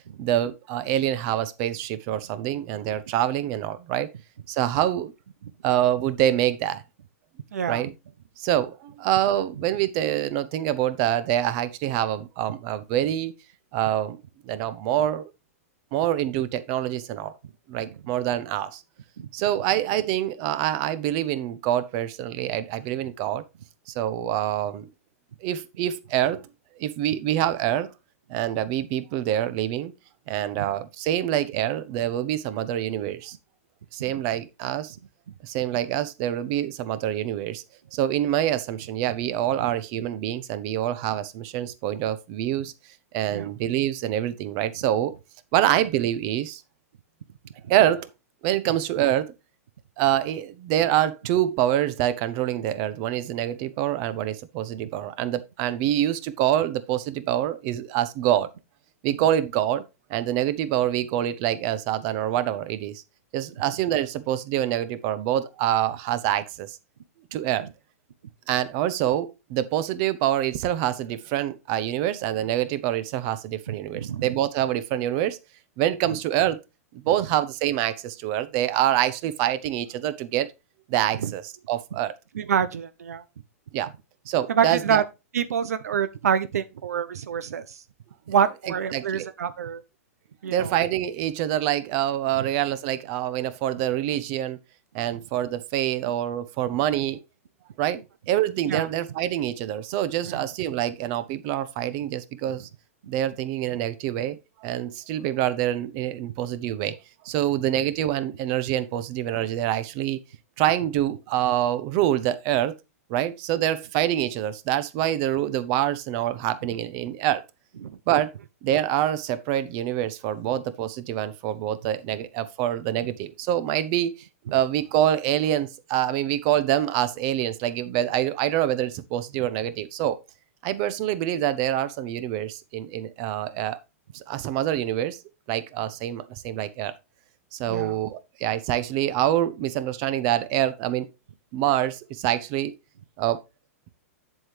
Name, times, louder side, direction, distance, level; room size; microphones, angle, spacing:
voice 1, 0.2-4.1 4.5-5.1 5.6-6.8 7.7-7.9 8.4-13.3 13.7-14.2 14.4-15.3 15.9-17.3 17.7-18.8 19.3-23.4 23.9-24.9 25.4-26.4 26.8-27.9 28.3-29.9 30.3-33.4 33.9-35.0 35.4-37.6 37.9-42.7 43.1-45.1 45.5-46.6 47.7-48.1 48.4-49.3 50.0-58.5 59.0-59.8 60.1-63.0 63.3-66.8 67.3-67.7 68.5-75.4 75.8-76.6 77.0-80.5 80.9-81.4 81.7-82.1 83.7-83.9 84.3-85.0 88.9-89.3 90.4-94.6 94.9-97.2 97.8-102.7 103.1-107.0 107.2-110.2 110.6-112.7 113.1-117.4 118.1-118.3 118.6-124.1 124.5-130.2 130.6-133.8 134.1-135.2 135.5-136.9 137.5-141.1 141.5-142.7 143.2-143.4, right 12 dB, 45° right, 0.9 m, -26 dB
voice 2, 7.5-7.8 19.2-19.3 30.6-30.7 34.0-34.1 43.3-43.5 54.8-54.9 73.7-74.3 81.2-81.3 82.3-83.2 84.5-85.0 85.3-87.8 88.3-89.8 90.4-90.8 98.7-98.9 100.2-100.5 117.8-118.0 129.4-129.5 137.7-138.0, right 8 dB, 80° right, 0.7 m, -27 dB
7.7 x 7.6 x 3.3 m
hypercardioid pair, 125°, 8 cm